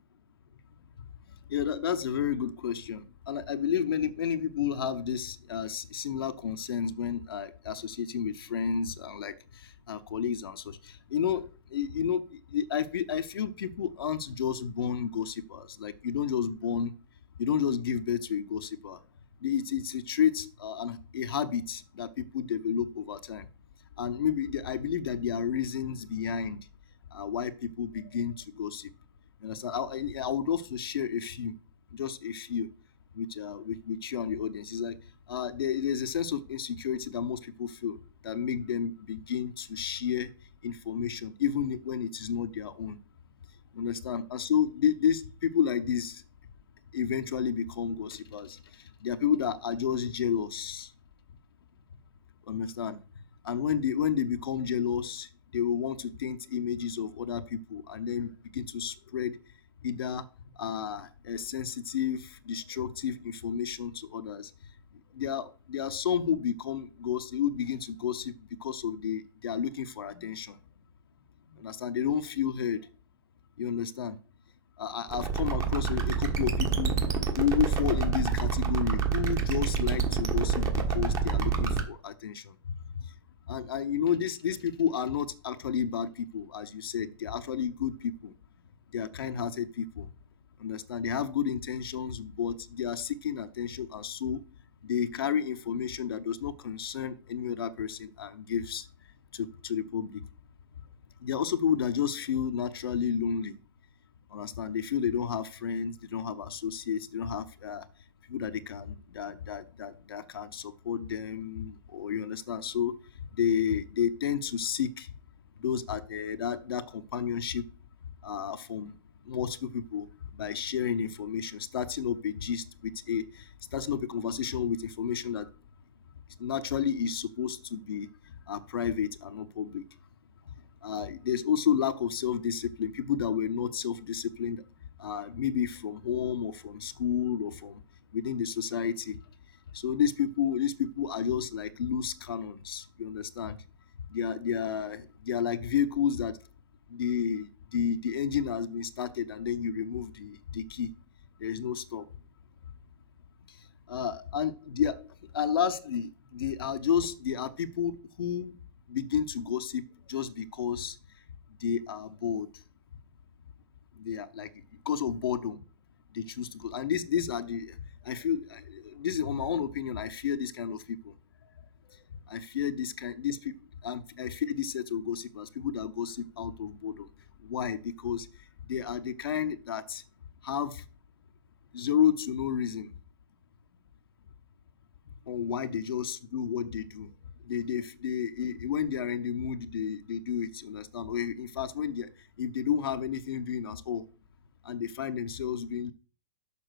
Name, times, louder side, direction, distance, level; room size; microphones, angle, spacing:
voice 1, 1.5-9.3 9.9-10.8 11.1-16.9 17.4-19.0 19.4-23.5 24.0-26.6 27.1-28.9 29.4-31.5 31.9-32.7 33.2-34.9 35.3-38.0 38.2-40.3 40.6-43.0 43.8-46.2 46.9-48.6 49.0-50.9 52.5-53.0 53.4-55.3 55.5-59.3 59.8-60.2 60.6-64.5 65.1-68.3 68.6-70.6 71.6-72.8 73.6-74.2 74.8-77.0 77.4-82.5 83.5-88.3 88.9-90.1 90.6-94.4 94.9-98.8 99.3-100.2 101.2-103.6 104.3-107.8 108.3-113.0 113.4-115.1 115.6-117.6 118.2-119.0 119.3-120.1 120.4-123.2 123.7-125.5 126.4-128.1 128.5-129.8 130.8-134.6 135.0-137.8 138.1-139.2 139.8-143.6 144.1-146.4 146.9-150.9 151.4-152.0 153.9-155.1 155.3-158.5 158.9-159.8 160.1-161.0 161.6-162.5 164.0-164.5 164.9-165.6 166.1-167.7 168.1-170.8 171.0-171.1 172.3-173.5 173.8-177.1 177.4-178.3 178.7-180.0 180.4-180.8 181.7-182.9 185.3-187.1 187.5-192.1 192.4-194.0 194.7-195.9, left 8 dB, 70° left, 0.8 m, -31 dB
sound 1, 75.1-81.8, right 5 dB, 25° right, 1.4 m, -28 dB
6.8 x 5.4 x 6.4 m
hypercardioid pair, 110°, 13 cm